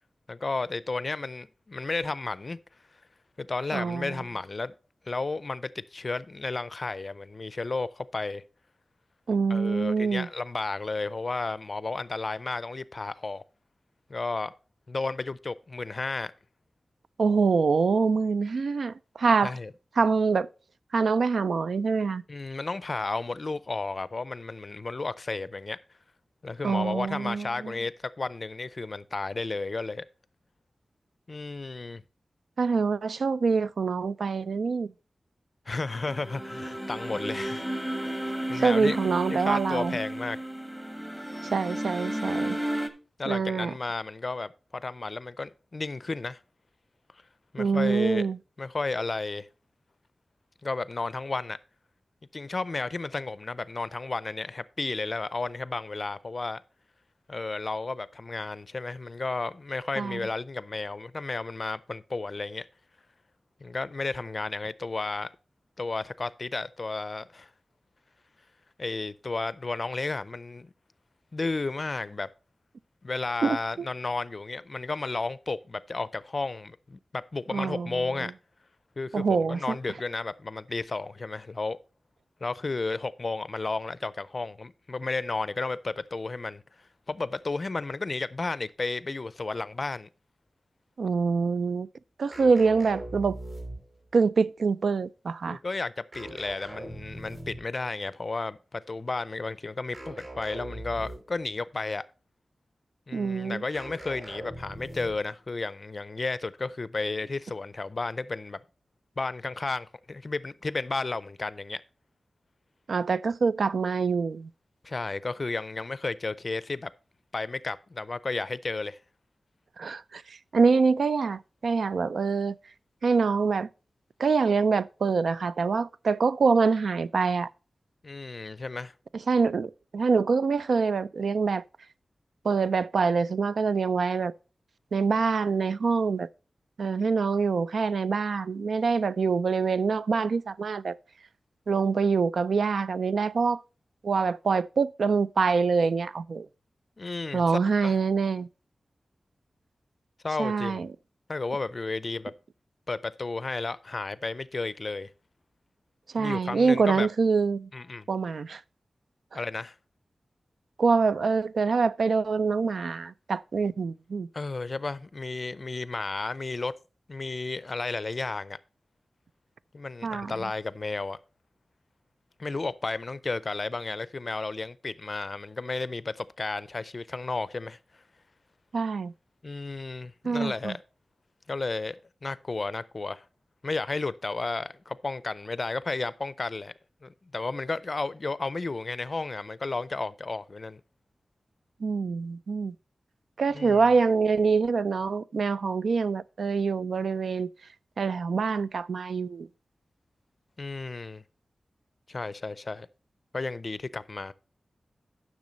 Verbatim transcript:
แล้วก็ไอตัวเนี้ยมันมันไม่ได้ทำหมันคือตอนแรอ๋อกมันไม่ได้ทำหมันแล้วแล้วมันไปติดเชื้อในรังไข่อ่ะเหมือนมีเชื้อโรคเข้าไปอืเออทีเนี้ยมลำบากเลยเพราะว่าหมอบอกว่าอันตรายมากต้องรีบผ่าออกก็โดนไปจุกๆหมื่นห้าโอ้โหหมื่นห้าพาใช่ทำแบบพาน้องไปหาหมอนี่ใช่ไหมคะอืมมันต้องผ่าเอามดลูกออกอ่ะเพราะว่ามันมันเหมือนมดลูกอักเสบอย่างเงี้ยแล้วคืออ๋อหมอบอกว่าถ้ามาช้ากว่านี้สักวันหนึ่งนี่คือมันตายได้เลยก็เลยอืม ก็ถือว่าโชคดีของน้องไปนะนี่ ตังค์หมดเลยเป็นโชคดีแมวที่ของน้องที่ค่าแปลว่าเราตัวแพงมากใช่ใช่ใช่แล้วหลังจากนั้นน่ามามันก็แบบพอทำหมันแล้วมันก็นิ่งขึ้นนะอืไม่ค่อยมไม่ค่อยอะไรก็แบบนอนทั้งวันอ่ะจริงๆชอบแมวที่มันสงบนะแบบนอนทั้งวันอันเนี้ยแฮปปี้เลยแล้วแบบอ้อนแค่บางเวลาเพราะว่าเออเราก็แบบทำงานใช่ไหมมันก็ไม่ค่อยมีเวลาใช่เล่นกับแมวถ้าแมวมันมาป่วนๆอะไรเงี้ยมันก็ไม่ได้ทำงานอย่างไอตัวตัวสกอตติชอะตัว ไอตัวตัวน้องเล็กอ่ะมันดื้อมากแบบเวลานอนนอนอยู่เงี้ยมันก็มาร้องปลุกแบบจะออกจากห้องแบบปลุกปอ๋ระมาณหกโมงออ่ะคือโอ้โหคือผมก็นอนดึกด้วยนะแบบประมาณตีสองใช่ไหมแล้วแล้วคือหกโมงอ่ะมันร้องแล้วจะออกจากห้องก็ไม่ได้นอนเนี่ยก็ต้องไปเปิดประตูให้มันพอเปิดประตูให้มันมันก็หนีจากบ้านอีกไปไปอยู่สวนหลังบ้านอืมก็คือเลี้ยงแบบระบบกึ่งปิดกึ่งเปิดเหรอคะคือก็อยากจะปิดแหละแต่มันมันปิดไม่ได้ไงเพราะว่าประตูบ้านมันบางทีมันก็มีเปิดไว้แล้วมันก็ก็หนีออกไปอ่ะ อือืมแต่ก็ยังไม่มเคยหนีแบบหาไม่เจอนะคืออย่างอย่างแย่สุดก็คือไปที่สวนแถวบ้านที่เป็นแบบบ้านข้างๆของที่เป็นที่เป็นบ้านเราเหมือนกันอย่างเงี้ยอ่าแต่ก็คือกลับมาอยู่ใช่ก็คือยังยังไม่เคยเจอเคสที่แบบไปไม่กลับแต่ว่าก็อยากให้เจอเลยอันนี้อันนี้ก็อยากก็อยากแบบเออให้น้องแบบก็อยากเลี้ยงแบบเปิดอะค่ะแต่ว่าแต่ก็กลัวมันหายไปอะ อืมใช่ไหมใช่หนูถ้าหนูก็ไม่เคยแบบเลี้ยงแบบเปิดแบบปล่อยเลยส่วนมากก็จะเลี้ยงไว้แบบในบ้านในห้องแบบเออให้น้องอยู่แค่ในบ้านไม่ได้แบบอยู่บริเวณนอกบ้านที่สามารถแบบลงไปอยู่กับหญ้ากับนี้ได้เพราะว่ากลัวแบบปล่อยปุ๊บแล้วมันไปเลยเงี้ยโอ้โหอืมร้องไห้เศร้านะแน่เศร้าๆใช่จริงถ้าเกิดว่าแบบอยู่ดีๆแบบเปิดประตูให้แล้วหายไปไม่เจออีกเลยใช่มีอยู่ครั้งยิ่งหนึ่งก็แบบกว่านั้นคืออืมอืมกลัวหมา อะไรนะกลัวแบบเออเกิดถ้าแบบไปโดนน้องหมากัดนี่หืมเออใช่ป่ะมีมีหมามีรถมีอะไรหลายๆอย่างอ่ะที่มันใช่ อันตรายกับแมวอ่ะ ไม่รู้ออกไปมันต้องเจอกับอะไรบ้างไงแล้วคือแมวเราเลี้ยงปิดมามันก็ไม่ได้มีประสบการณ์ใช้ชีวิตข้างนอกใช่ไหมใช่อืมใช่นั่นแหละค่ะก็เลยน่ากลัวน่ากลัวไม่อยากให้หลุดแต่ว่าก็ป้องกันไม่ได้ก็พยายามป้องกันแหละแต่ว่ามันก็ก็เอาเอาไม่อยู่ไงในห้องอ่ะมันก็ร้องจะออกจะออกอยู่นั่นอืมอืมก็อืถือว่ายังมยังดีที่แบบน้องแมวของพี่ยังแบบเอออยู่บริเวณแถวๆบ้านกลับมาอยู่อืมใช่ใช่ใช่ก็ยังดีที่กลับมา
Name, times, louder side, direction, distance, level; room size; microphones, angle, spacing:
voice 1, 0.3-2.6 3.4-4.7 5.1-8.4 9.5-13.4 14.1-14.5 14.9-16.3 19.4-19.7 22.3-25.8 26.4-30.0 31.3-32.0 35.7-37.7 38.0-39.0 39.3-40.4 43.2-46.4 47.5-48.3 48.6-49.5 50.6-51.6 52.3-56.6 57.3-62.7 63.6-65.3 65.8-67.5 68.8-70.7 71.3-72.3 73.0-78.3 79.0-81.8 82.4-86.6 87.1-90.1 95.5-102.0 103.1-108.6 109.2-111.8 114.8-116.9 117.3-119.0 128.0-128.9 147.0-147.4 147.8-148.0 150.2-150.9 151.3-152.3 152.9-155.1 156.2-157.1 157.7-158.1 159.3-159.7 164.3-166.7 167.1-168.6 169.7-171.2 172.4-177.8 179.4-180.8 181.5-182.0 182.2-183.2 183.6-186.7 187.0-190.8 193.5-193.8 200.6-201.2 202.1-202.9 203.3-204.3, left 3 dB, 45° left, 0.4 m, -33 dB
voice 2, 3.7-4.2 9.3-10.3 17.2-19.5 20.0-20.5 20.9-22.2 26.6-27.7 32.6-34.9 38.6-40.0 41.5-42.6 43.3-43.7 47.6-48.4 60.0-60.2 73.4-73.9 77.5-78.3 79.1-79.8 91.0-91.9 92.2-93.4 94.1-95.6 103.1-103.6 112.9-114.5 119.8-122.5 123.0-123.7 124.2-127.5 129.3-131.6 132.4-134.3 134.9-136.3 136.8-141.0 141.7-143.6 144.0-146.5 147.3-148.5 150.4-150.9 156.1-157.7 158.1-158.6 160.8-164.3 170.0-170.3 178.7-179.1 180.2-180.8 191.8-192.7 193.4-197.5 198.0-199.5, right 5 dB, 85° right, 0.3 m, -25 dB
sound 1, 35.9-42.9, right 1 dB, 5° right, 1.0 m, -33 dB
sound 2, 92.3-94.1 96.1-97.8 99.9-101.5 103.7-105.3, right 1 dB, 55° right, 4.6 m, -41 dB
10.5 x 6.2 x 4.0 m
wide cardioid pair, 100°, 0 cm